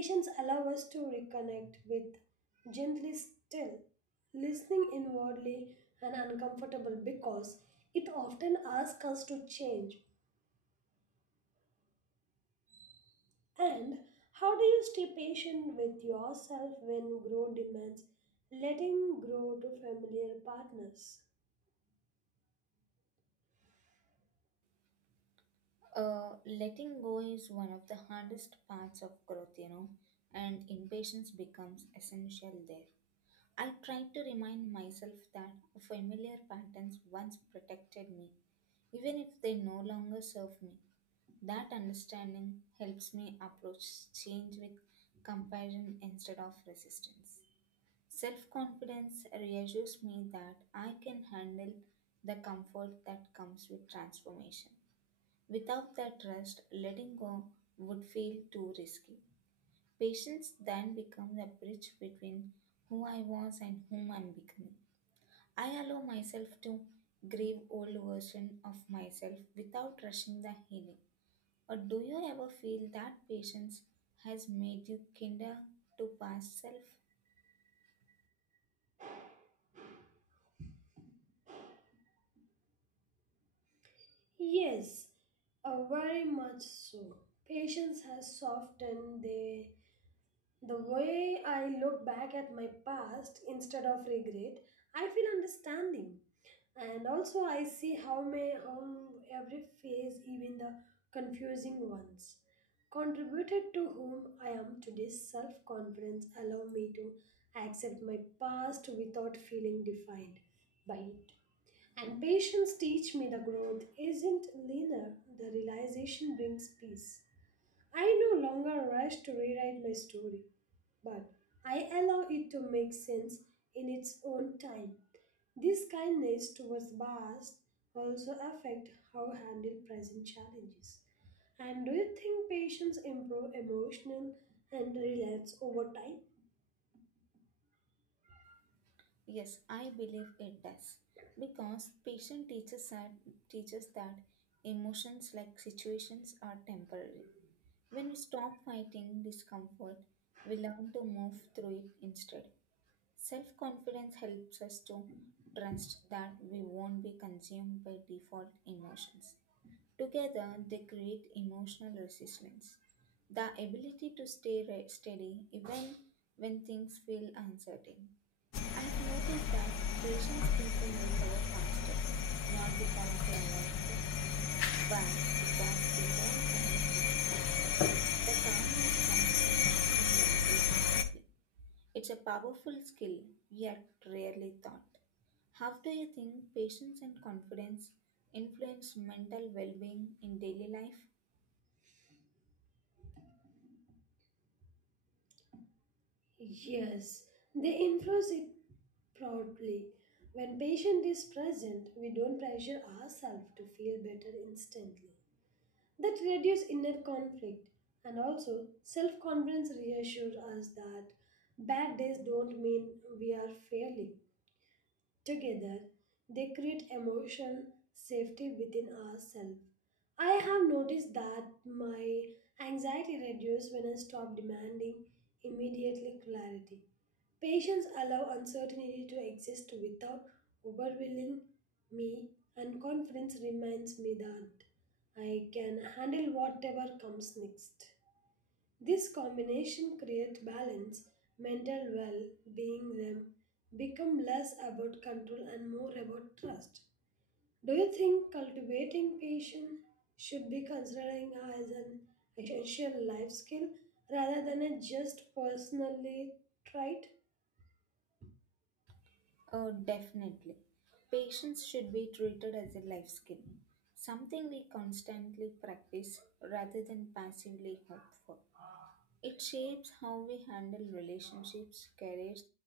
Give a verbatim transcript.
Patience allow us to reconnect with gently still, listening inwardly and uncomfortable because it often asks us to change. And how do you stay patient with yourself when growth demands letting grow to familiar partners? Uh, letting go is one of the hardest parts of growth, you know, and impatience becomes essential there. I try to remind myself that familiar patterns once protected me, even if they no longer serve me. That understanding helps me approach change with compassion instead of resistance. Self confidence reassures me that I can handle the comfort that comes with transformation. Without that trust, letting go would feel too risky. Patience then becomes a bridge between who I was and whom I'm becoming. I allow myself to grieve old version of myself without rushing the healing. Or do you ever feel that patience has made you kinder to past self? Yes, uh, very much so. Patience has softened the The way I look back at my past instead of regret, I feel understanding. And also I see how may how every phase, even the confusing ones, contributed to whom I am today. Self-confidence allow me to accept my past without feeling defined by it. And patience teach me the growth isn't linear. The realization brings peace. I no longer rush to rewrite my story, but I allow it to make sense in its own time. This kindness towards past also affect how handle present challenges. And do you think patients improve emotional and relents over time? Yes, I believe it does. Because patient teaches that, teaches that emotions like situations are temporary. When we stop fighting discomfort, we learn to move through it instead. Self confidence helps us to trust that we won't be consumed by default emotions. Together, they create emotional resilience, the ability to stay re- steady even when things feel uncertain. I've noticed that patience people recover faster, not because they avoid pain, but because they learn to live with it. The calmness comes from trusting themselves deeply. It's a powerful skill, yet rarely taught. How do you think patience and confidence influence mental well being in daily life? Yes, they influence it proudly. When patient is present, we don't pressure ourselves to feel better instantly. That reduces inner conflict, and also self-confidence reassures us that bad days don't mean we are failing. Together, they create emotional safety within ourselves. I have noticed that my anxiety reduces when I stop demanding immediately clarity. Patience allow uncertainty to exist without overwhelming me, and confidence reminds me that I can handle whatever comes next. This combination creates balance, mental well being them become less about control and more about trust. Do you think cultivating patience should be considered as an essential life skill rather than a just personally trait? Oh, definitely. Patience should be treated as a life skill, something we constantly practice rather than passively hope for. It shapes how we handle relationships, careers,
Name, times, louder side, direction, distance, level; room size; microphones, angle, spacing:
voice 1, 0.0-2.1 2.6-3.2 3.5-3.8 4.3-5.7 6.0-7.6 7.9-10.0 12.8-12.9 13.6-14.0 14.3-18.0 18.5-21.2 79.0-79.4 79.7-80.1 80.6-80.7 81.5-81.8 84.0-84.1 84.4-85.0 85.6-87.1 87.5-89.7 90.6-94.6 94.9-96.2 96.4-100.8 101.1-102.3 102.9-107.1 107.5-110.3 110.9-111.2 112.0-117.2 117.9-120.4 121.0-121.2 121.6-123.4 123.7-124.9 125.6-127.5 127.9-131.0 131.6-134.3 134.7-136.2 138.3-138.6 141.2-141.3 150.4-150.5 155.7-155.8 196.4-197.2 197.5-198.5 199.1-199.8 200.3-205.1 206.0-207.6 208.0-211.1 211.6-214.1 215.3-215.9 216.3-217.7 218.0-219.6 220.2-225.0 225.4-226.8 227.4-230.2 230.6-231.4 231.9-232.3 232.6-234.5 235.2-237.9 238.8-241.0 241.4-243.2 243.7-246.6 247.6-249.7 250.2-252.0 252.4-253.7 254.1-256.4 256.7-257.1, right 4 dB, 20° right, 1.5 m, -38 dB
voice 2, 25.8-29.9 30.3-32.8 33.3-38.3 38.9-40.8 41.4-47.3 48.1-51.8 52.2-54.7 55.5-57.5 57.8-59.2 60.0-62.5 62.9-64.8 65.3-66.8 67.2-71.0 71.7-73.8 74.2-75.7 76.0-77.0 139.3-141.0 141.4-144.2 144.6-147.5 147.9-150.0 150.4-152.5 153.2-155.1 155.6-159.3 160.0-162.7 163.3-166.0 166.4-168.1 168.7-172.0 172.5-174.2 174.8-177.4 178.2-181.2 181.9-184.8 185.5-187.9 188.3-191.0 259.5-260.6 260.9-263.6 264.0-272.4, right 8 dB, 85° right, 1.2 m, -44 dB
sound 1, 168.5-181.0, left 7 dB, 35° left, 1.1 m, -33 dB
8.6 x 4.8 x 3.6 m
hypercardioid pair, 110°, 35 cm